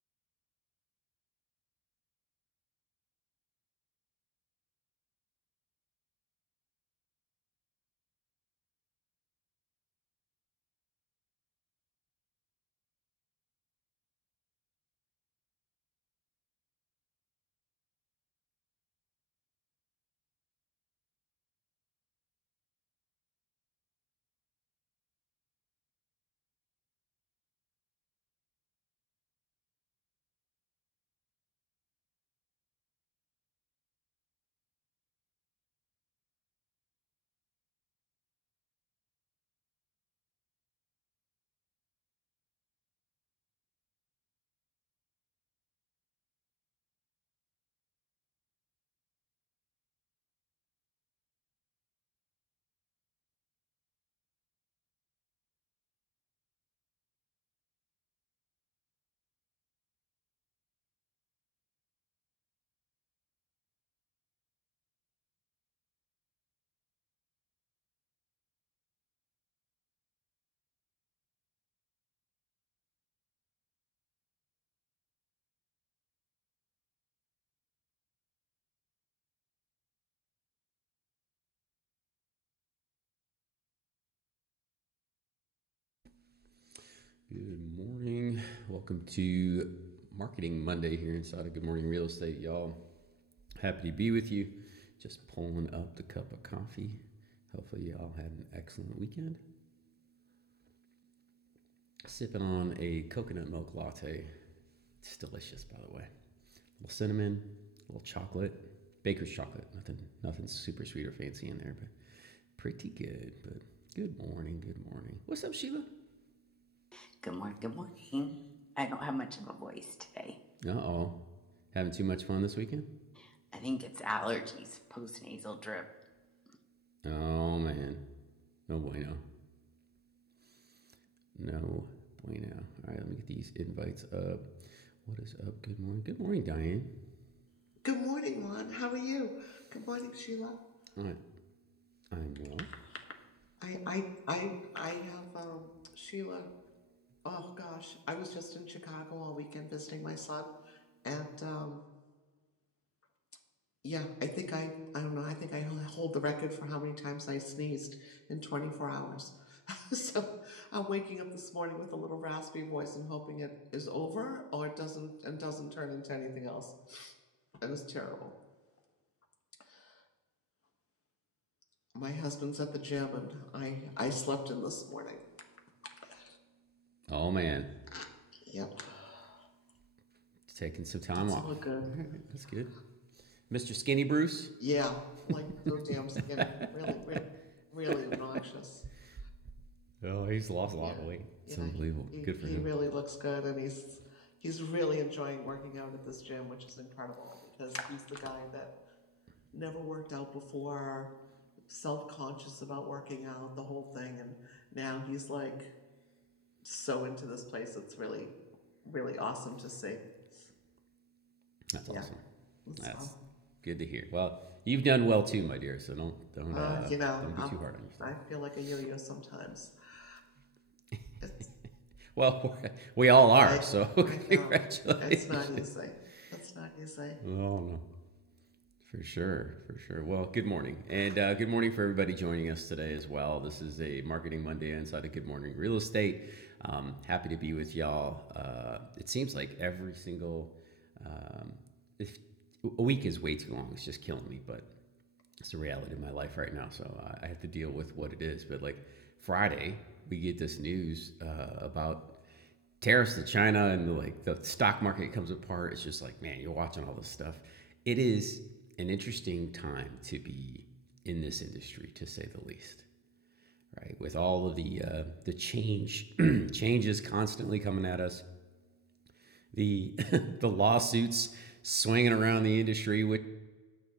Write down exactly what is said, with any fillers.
Good morning. Welcome to Marketing Monday here inside of Good Morning Real Estate, y'all. Happy to be with you. Just pulling up the cup of coffee. Hopefully y'all had an excellent weekend. Sipping on a coconut milk latte. It's delicious, by the way. A little cinnamon, a little chocolate, baker's chocolate. Nothing, nothing super sweet or fancy in there, but pretty good. But good morning, good morning. What's up, Sheila? Good morning, good morning. I don't have much of a voice today. Uh-oh. Having too much fun this weekend? I think it's allergies, post-nasal drip. Oh, man. No bueno. No bueno. All right, let me get these invites up. What is up? Good morning. Good morning, Diane. Good morning, Juan. How are you? Good morning, Sheila. All right. I'm well. I, I, I, I have um, Sheila... Oh gosh, I was just in Chicago all weekend visiting my son, and um, yeah, I think I, I don't know, I think I hold the record for how many times I sneezed in twenty-four hours. So I'm waking up this morning with a little raspy voice and hoping it is over or it doesn't and doesn't turn into anything else. It was terrible. My husband's at the gym and I, I slept in this morning. Oh, man. Yep. Taking some time That's off. That's good. That's good. Mister Skinny Bruce? Yeah, like so damn skinny. Really, really, really obnoxious. Oh, he's lost a lot yeah. of weight. It's yeah, unbelievable. He, good for he him. He really looks good, and he's he's really enjoying working out at this gym, which is incredible because he's the guy that never worked out before, self-conscious about working out, the whole thing, and now he's like... so into this place. It's really, really awesome to see. That's yeah. awesome. That's, That's awesome. Good to hear. Well, you've done well too, my dear. So don't don't, uh, uh, you know, don't be I'm, too hard on yourself. I feel like a yo-yo sometimes. Well, we all are. I, so I congratulations. It's not easy. It's not easy. Oh no, for sure, for sure. Well, good morning, and uh, good morning for everybody joining us today as well. This is a Marketing Monday inside of Good Morning Real Estate. Um, happy to be with y'all. Uh, it seems like every single um, if, a week is way too long. It's just killing me, but it's the reality of my life right now. So uh, I have to deal with what it is. But like Friday, we get this news uh, about tariffs to China and the, like the stock market comes apart. It's just like, man, you're watching all this stuff. It is an interesting time to be in this industry, to say the least. Right, with all of the uh, the change changes constantly coming at us, the the lawsuits swinging around the industry, which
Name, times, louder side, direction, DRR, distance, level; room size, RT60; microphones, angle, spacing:
voice 1, 87.3-89.7 90.1-92.7 93.6-94.5 94.7-97.0 97.5-99.4 102.0-104.3 105.0-106.1 106.8-107.4 107.9-108.5 109.0-111.7 112.1-113.6 114.0-115.9 120.6-121.1 121.7-122.8 127.0-128.0 128.7-129.2 131.4-131.9 132.2-134.4 134.7-136.9 141.0-141.2 142.1-142.6 177.1-177.7 180.5-181.4 181.9-182.7 183.5-184.5 186.4-186.5 186.8-186.9 187.9-188.0 189.0-189.2 190.0-192.6 211.7-212.1 212.8-213.1 213.6-214.4 214.7-216.9 217.2-217.3 217.6-217.7 218.7-218.8 220.9-221.0 222.0-225.5 227.2-227.8 228.9-240.5 241.0-241.5 242.0-242.2 242.6-244.6 245.4-248.8 249.2-249.8 250.1-252.0 252.4-252.5 252.8-258.4 258.8-260.6 261.0-262.7 263.8-268.2 269.5-273.2, right 4 dB, 20° right, 11 dB, 0.6 m, -33 dB
voice 2, 116.9-118.4 118.8-120.4 123.1-125.8, left 1 dB, ahead, 5 dB, 1.2 m, -40 dB
voice 3, 137.8-140.6 142.7-143.1 143.6-146.5 147.2-151.8 153.8-167.1 167.6-168.3 169.6-170.0 171.9-175.2 176.0-176.4 177.9-178.1 178.3-179.5 181.1-181.9 182.4-182.8 184.6-185.0 185.3-186.4 186.7-187.2 187.7-188.7 190.8-191.0 191.5-191.8 192.1-198.7 199.5-201.1 201.7-205.7 206.6-208.3 208.8-210.0 210.3-210.5 211.9-212.1 212.7-213.1 216.5-217.6 218.0-220.2 221.2-221.3 223.3-223.6 224.0-224.5 225.0-225.9 226.3-227.2, left 3 dB, 30° left, 5 dB, 1.6 m, -39 dB
18.5 x 6.6 x 3.2 m, 1.3 s
cardioid pair, 90°, 48 cm